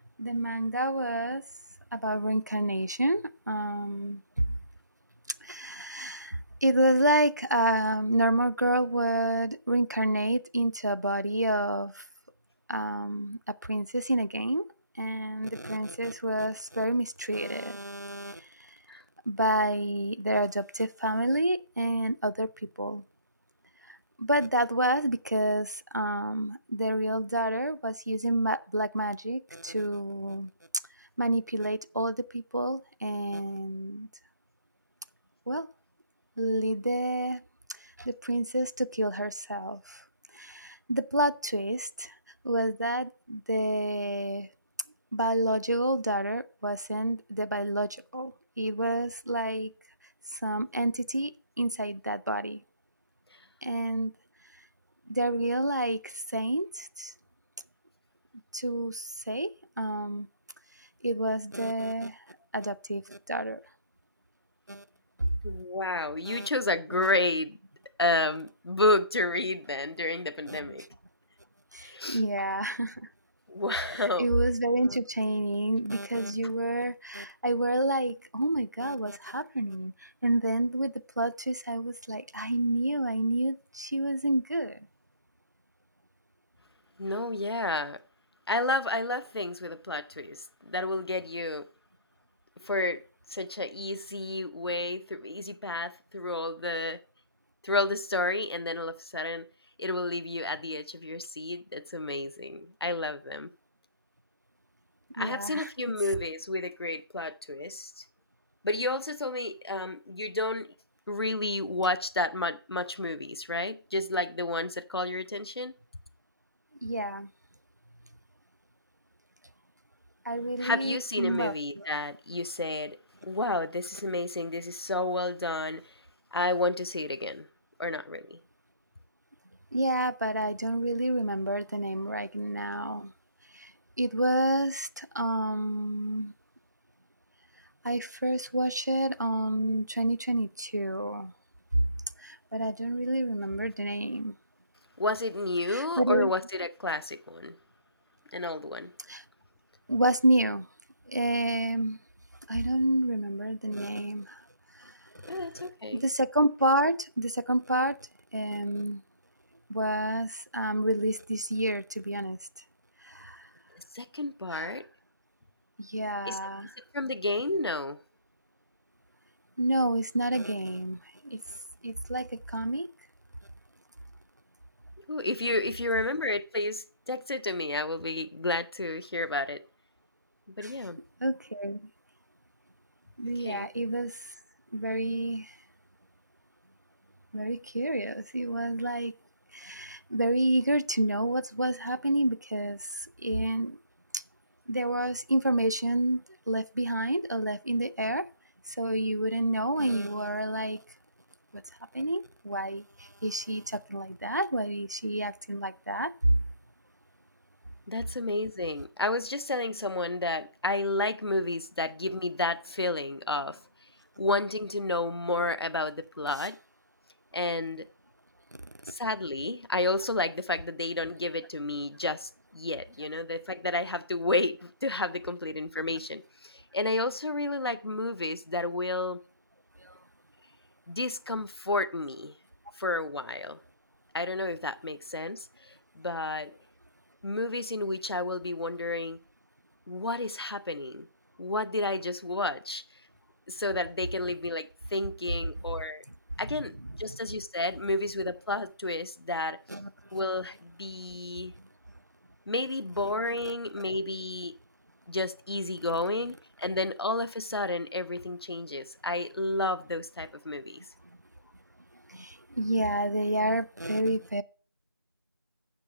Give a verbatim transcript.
The manga was about reincarnation. Um, it was like a normal girl would reincarnate into a body of um, a princess in a game, and the princess was very mistreated by their adoptive family and other people. But that was because um, the real daughter was using ma- black magic to manipulate all the people and, well, lead the, the princess to kill herself. The plot twist was that the biological daughter wasn't the biological, it was like some entity inside that body. And the real like saint to say um, it was the adoptive daughter. Wow, you chose a great um, book to read then during the pandemic. Yeah. It Wow. was very entertaining because you were I were like, oh my god, what's happening? And then with the plot twist I was like, i knew i knew she wasn't good. No, yeah. I love I love things with a plot twist that will get you for such a easy way through easy path through all the through all the story, and then all of a sudden it will leave you at the edge of your seat. That's amazing. I love them. I have seen Yeah. a few it's movies with a great plot twist, but you also told me um, you don't really watch that much, much movies, right? Just like the ones that call your attention. Yeah, I Have you really seen a love movie it. that you said, "Wow, this is amazing. This is so well done. I want to see it again," or not really? Yeah, but I don't really remember the name right now. It was um I first watched it on twenty twenty-two, but I don't really remember the name. Was it new But or it was it a classic one, an old one? was new. Um, I don't remember the name. Oh, that's okay. The second part, the second part, um, was um, released this year. To be honest, The second part is it, yeah. is it from the game? No. No, it's not a game. It's it's like a comic. Ooh, if you if you remember it, please text it to me. I will be glad to hear about it. But yeah, Okay. Yeah, okay. it was very very curious. It was like very eager to know what was happening because in there was information left behind or left in the air, so you wouldn't know, and you were like, "What's happening? Why is she talking like that? Why is she acting like that?" That's amazing. I was just telling someone that I like movies that give me that feeling of wanting to know more about the plot. And sadly, I also like the fact that they don't give it to me just yet, you know, the fact that I have to wait to have the complete information. And I also really like movies that will discomfort me for a while. I don't know if that makes sense, but movies in which I will be wondering what is happening? What did I just watch? So that they can leave me like thinking, or again, just as you said, movies with a plot twist that will be maybe boring, maybe just easygoing, and then all of a sudden everything changes. I love those type of movies. Yeah, they are very very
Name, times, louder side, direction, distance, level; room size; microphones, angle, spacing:
voice 1, 0.2-1.4 1.9-4.6 5.4-12.0 12.7-14.6 15.0-18.8 19.3-22.5 22.8-23.0 23.9-30.5 31.2-34.1 35.5-35.7 36.4-37.4 37.8-40.0 40.3-42.1 42.4-44.5 45.1-49.7 50.3-52.6 53.6-54.1 55.1-57.1 58.5-59.5 59.8-60.3 61.0-63.6 64.7-64.8 66.3-66.5 66.9-67.1 70.5-70.7 71.7-73.1 73.7-84.9 105.2-105.7 116.8-117.3 120.2-121.9 129.7-133.1 133.5-133.7 134.0-136.3 137.8-141.3 141.7-141.8 142.2-144.3 145.7-146.3 149.1-149.2 149.9-150.7 151.1-152.0 152.5-154.4 154.7-154.9 155.2-155.4 155.9-158.0 158.3-159.0 159.7-162.4 163.0-163.5 164.5-164.8 165.8-166.7 169.6-171.6 171.8-172.9 180.6-180.8 181.2-181.9 183.2-184.3 184.7-185.6 187.3-189.1 189.5-193.8 194.1-194.2 194.7-198.3 198.7-200.8 201.5-201.6 201.9-206.4 218.6-218.7 229.8-230.0 247.1-247.2 249.7-249.9 262.1-264.4, right 1 dB, 45° right, 0.4 m, -29 dB
voice 2, 65.4-67.6 68.0-70.8 71.8-72.2 73.5-74.3 87.0-88.0 88.5-91.6 92.6-93.0 93.3-97.0 97.6-99.5 99.8-103.5 105.2-108.0 108.6-110.7 111.1-115.7 120.6-123.0 123.2-125.9 126.3-127.5 127.8-128.4 145.0-147.6 148.3-148.9 155.3-156.0 163.7-164.8 166.2-166.4 166.9-168.0 175.1-179.6 180.6-181.0 183.3-183.7 207.9-213.6 214.2-216.6 217.3-217.9 218.8-229.2 230.9-232.3 232.7-233.6 234.1-236.5 237.2-239.2 239.9-241.1 241.4-242.8 243.5-246.0 246.4-249.6 250.1-251.5 252.5-254.5 255.1-260.8, left 2 dB, 80° left, 0.7 m, -31 dB
7.1 x 6.1 x 6.7 m
figure-of-eight pair, 180°, 13 cm